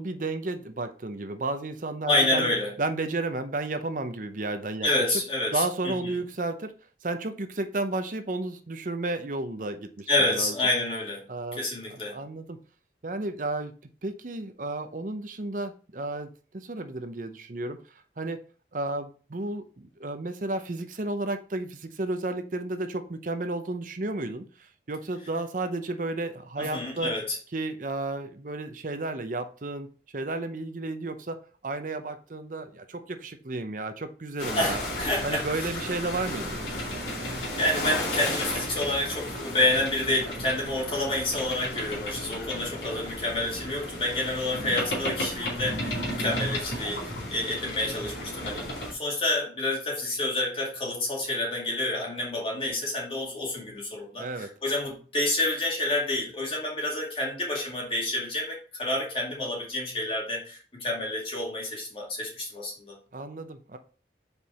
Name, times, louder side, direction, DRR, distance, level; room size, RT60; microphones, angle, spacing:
voice 1, 0.0-2.5 2.8-4.9 5.5-6.7 7.0-10.5 11.3-11.6 11.9-12.6 13.0-13.7 14.0-17.8 18.2-18.4 18.7-27.1 27.5-29.9 30.1-31.4 31.6-34.8 35.2-36.6 47.8-48.1 54.2-54.5 63.1-63.8, right 2 dB, 45° right, 8 dB, 0.7 m, -32 dB
voice 2, 2.1-2.7 4.8-6.1 10.1-11.3 11.6-12.2 26.6-27.4 34.5-35.4 37.6-63.0, left 1 dB, 30° left, -2 dB, 2.2 m, -28 dB
sound 1, 34.4-48.9, left 1 dB, 75° left, 2.6 m, -33 dB
5.2 x 4.6 x 4.1 m, 0.39 s
head